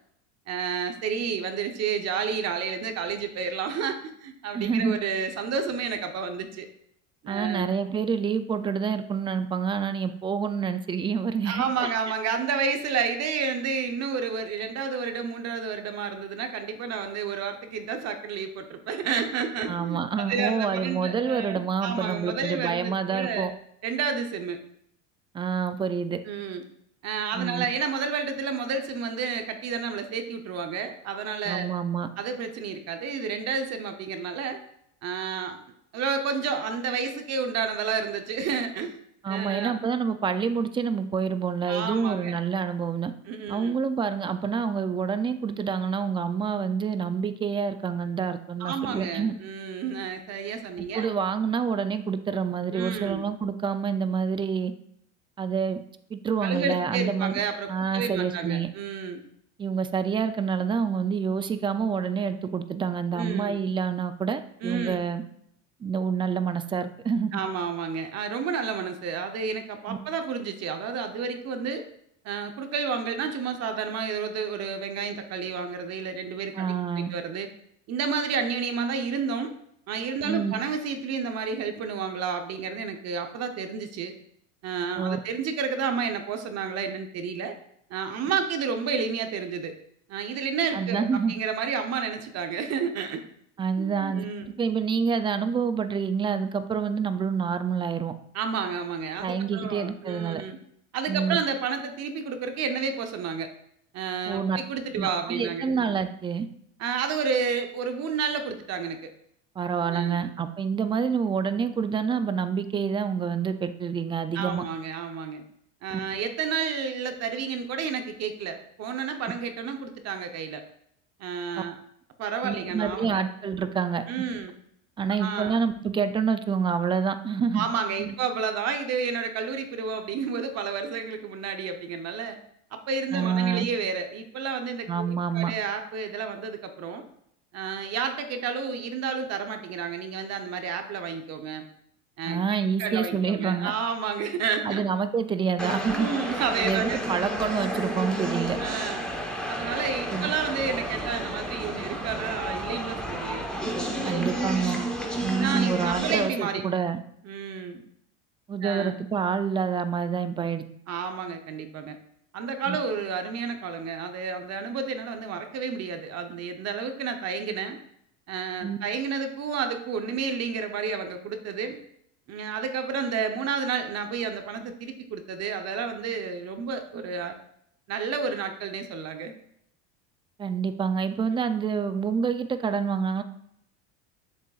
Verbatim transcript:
அ சரி வந்துருச்சு ஜாலி நாளையிலேருந்து காலேஜ் போயிரலாம் அப்படிங்கிற ஒரு சந்தோஷமே எனக்கு அப்ப வந்துச்சு. அ ஆனா நெறைய பேரு லீவ் போட்டுட்டு தான் இருக்கணும்னு நெனைப்பாங்க. ஆனா நீங்க போகணும்னு நெனச்சிருக்கீங்க பாருங்க. ஆமாங்க, ஆமாங்க. அந்த வயசுல இதே வந்து இன்னும் ஒரு ஒரு இரண்டாவது வருடம், மூன்றாவது வருடமா இருந்ததுன்னா, கண்டிப்பா நான் வந்து ஒரு வாரத்துக்கு இதான் சாக்குன்னு லீவ் போட்டுருப்பேன். ஆமா. அ அது ஓ! அந்த அது பன்னெண்டு முதல் அ வருடமா? அப்ப ஆமாங்க. நம்மளுக்கு முதல் கொஞ்சம் பயமா வருடத்துல தான் இருக்கும். ரெண்டாவது செம்மு. ஆ புரியுது. ம். அ அதனால ம். ஏன்னா முதல் வருடத்துல முதல் செம் வந்து கட்டி தானே நம்மள சேர்த்தி விட்டுருவாங்க. அதனால ஆமாமா. அது பிரச்சனை இருக்காது. இது ரெண்டாவது செம் அப்படிங்கிறனால, ஆ அ கொஞ்சம் அந்த வயசுக்கே உண்டானதெல்லாம் இருந்துச்சு. அ ஆமா. ஏன்னா அப்பதான் நம்ம பள்ளி முடிச்சே நம்ம போயிருப்போம்ல. இதுவும் ஒரு ஆமாங்க. நல்ல அனுபவம் தான். ம். அவங்களும் பாருங்க அப்பன்னா அவங்க உடனே குடுத்துட்டாங்கன்னா, உங்க அம்மா வந்து நம்பிக்கையா இருக்காங்கன்னு தான் அர்த்தம்னு நான் ஆமாங்க. சொல்லுவேன். ம். அ சரியா சொன்னீங்க. குடு வாங்குனா உடனே குடுத்துடுற மாதிரி. ஒரு ம். சிலவங்கலாம் குடுக்காம இந்த மாதிரி அத விட்டுருவாங்கல்ல. அலுங்கடிச்சுட்டே அந்த இருப்பாங்க. மாதிரி அப்புறம் ஆ குடுக்கவே சரியா மாட்டாங்க. சொன்னீங்க. ம். இவங்க சரியா இருக்கனால தான் அவங்க வந்து யோசிக்காம உடனே எடுத்து குடுத்துட்டாங்க. அந்த அம்மா ம். இல்லன்னா கூட இவங்க ம். இந்த ஒரு நல்ல மனசா இருக்கு. ஆமா, ஆமாங்க. அ ரொம்ப நல்ல மனசு. அது எனக்கு அப்ப ம். அப்பதான் புரிஞ்சுச்சு. அதாவது அதுவரைக்கும் வந்து அ குடுக்கல் வாங்கல்னா சும்மா சாதாரணமா ஏதாவது ஒரு வெங்காயம், தக்காளி வாங்குறது, இல்ல ரெண்டு பேரும் ஆ. கடைக்கு போயிட்டு வர்றது. இந்த மாதிரி அந்யோன்யமா தான் இருந்தோம். அ இருந்தாலும் ம். பண விஷயத்திலயும் இந்த மாரி ஹெல்ப் பண்ணுவாங்களா? அப்படிங்கிறது எனக்கு அப்பதான் தெரிஞ்சுச்சு. அ ஓ! அத தெரிஞ்சுக்கிறதுக்கு தான் அம்மா என்ன போ சொன்னாங்களா என்னன்னு தெரியல. அ அம்மாக்கு இது ரொம்ப எளிமையா தெரிஞ்சது. அ இதுல என்ன இருக்கு? அதான். அப்படிங்கிற மாரி அம்மா நெனச்சுட்டாங்க. அதுதான். ம். இப்ப இப்ப நீங்க அத அனுபவப்பட்டுருக்கீங்களா? அதுக்கப்புறம் வந்து நம்மளும் நார்மல் ஆயிருவோம். ஆமாங்க, ஆமாங்க. அதுக்கப்புறம் தயங்கிக்கிட்டே இருக்கிறதுனால. ம். ம். அதுக்கப்புறம் அந்த பணத்த திருப்பி குடுக்குறக்கு என்னவே போ சொன்னாங்க. ஓ! அ போய் குடுத்துட்டு வா நல்லதுதான். அது அப்டின்னாங்க. எத்தன நாள் ஆச்சு? அ அது ஒரு ஒரு மூணு நாள்ல குடுத்துட்டாங்க எனக்கு. பரவால்லங்க. ம். அப்ப இந்த மாதிரி நம்ம உடனே குடுத்தோம்னா, அப்ப நம்பிக்கை தான் உங்க வந்து பெற்றிருக்கீங்க அதிகமா. ஆமாங்க, ஆமாங்க. அ ம். எத்தன நாள்ல தருவீங்கன்னு கூட எனக்கு கேட்கல. போனோனே பணம் கேட்டோனே குடுத்துட்டாங்க கையில. அ ப இந்த பரவாயில்லைங்க. நான் மாதிரியும் ஆட்கள் இருக்காங்க. ம். ஆனா ஆ இப்பலாம் நம்ம இப்ப கேட்டோம்னு வச்சுக்கோங்க அவ்வளோதான். ஆமாங்க. இப்ப அவ்வளதான். இது என்னோட கல்லூரி பருவம் அப்படிங்கும்போது பல வருஷங்களுக்கு முன்னாடி அப்படிங்கிறனால, அப்ப இருந்த ஆ. மனநிலையே வேற. இப்பலாம் வந்து இந்த கிரெடிட் ஆமாமா. கார்டு, ஆப் இதெல்லாம் வந்ததுக்கப்புறம், அ யார்ட்ட கேட்டாலும் இருந்தாலும் தரமாட்டேங்கிறாங்க. நீங்க வந்து அந்த மாரி ஆப்ல வாங்கிக்கோங்க. அ ஆ கிரெடிட் ஈஸியா கார்ட்ல வாங்கிக்கோங்க. சொல்லிடுறாங்க. ஆமாங்க. அது நமக்கே தெரியாதா? ம் அது எப்படி அதேதாங்க. பழக்கம்னு வச்சிருக்கோம்னு தெரியல. அ அதனால ம். இப்பலாம் வந்து என்ன கேட்டா இந்த மாதிரி இது இருக்கான்னா, இல்லைன்னு தான் கண்டிப்பாங்க. சொல்லுவேன். ஏன்னா ம். இது ஒரு நம்மளே ஆத்திர இப்படி அவசரத்துக்கு கூட மாறிட்டோம். ம். அ உதவுறதுக்கு ஆள் இல்லாத மாரி தான் இப்ப ஆயிடுச்சு. ஆமாங்க. கண்டிப்பாங்க. அந்த ம். காலம் ஒரு அருமையான காலங்க. அது அந்த அனுபவத்த என்னால வந்து மறக்கவே முடியாது. அந்த எந்த அளவுக்கு நான் தயங்கினேன். அ ம். தயங்கினதுக்கும், அதுக்கும் ஒண்ணுமே இல்லைங்கிற மாரி அவங்க குடுத்தது. ம் அதுக்கப்புறம் அந்த மூணாவது நாள் நான் போய் அந்த பணத்த திருப்பி குடுத்தது, அதெல்லாம் வந்து ரொம்ப ஒரு அ நல்ல ஒரு நாட்கள்னே சொல்லலாங்க. கண்டிப்பாங்க. இப்ப வந்து அந்த உங்ககிட்ட கடன் வாங்குனாங்க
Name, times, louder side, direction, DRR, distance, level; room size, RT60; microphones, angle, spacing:
voice 1, 0.5-6.7 7.2-7.7 11.4-23.5 23.8-24.6 26.2-26.6 27.0-31.7 32.2-34.6 35.0-35.6 35.9-39.0 39.3-39.8 41.7-42.3 43.3-43.7 48.6-51.1 52.7-53.2 56.4-59.2 63.1-63.6 64.6-65.0 67.3-71.8 72.2-77.5 77.9-79.5 79.9-84.1 84.6-87.5 87.9-89.7 90.1-93.2 93.8-94.5 98.3-100.6 100.9-103.5 103.9-105.7 106.8-109.1 109.9-110.2 114.3-115.4 115.8-120.6 121.2-121.8 122.2-123.3 124.1-124.5 125.2-125.5 127.5-132.4 132.7-137.0 137.5-141.6 142.2-142.4 142.8-144.8 145.9-147.0 148.6-149.0 149.5-154.9 155.4-156.6 157.2-157.8 158.6-158.9 160.9-162.0 162.3-167.8 168.3-171.8 172.3-177.4 177.9-179.3, right 6 dB, 45° right, 6 dB, 0.8 m, -30 dB
voice 2, 4.5-5.0 7.3-11.9 19.7-23.5 25.3-26.2 27.3-27.7 31.5-32.1 39.2-43.1 43.5-49.4 50.9-54.7 55.4-55.8 56.1-57.4 57.7-58.7 59.6-65.2 65.8-67.4 69.9-70.0 76.6-77.1 80.2-80.5 85.0-85.2 90.7-91.3 93.6-94.3 94.6-98.1 99.2-100.4 101.1-101.4 104.3-104.6 105.0-106.5 109.6-114.6 115.9-116.0 122.4-124.0 125.0-127.7 128.0-128.1 133.1-133.7 134.9-135.5 142.3-143.7 144.6-146.1 146.6-148.6 150.1-150.3 154.0-154.8 155.2-157.0 158.5-160.6 162.7-162.8 168.6-168.8 180.4-183.2, right 6 dB, 15° right, 10 dB, 0.3 m, -27 dB
sound 1, 145.6-156.3, right 1 dB, ahead, 1.0 m, -31 dB
7.2 x 7.0 x 2.4 m, 0.72 s
supercardioid pair, 110°, 37 cm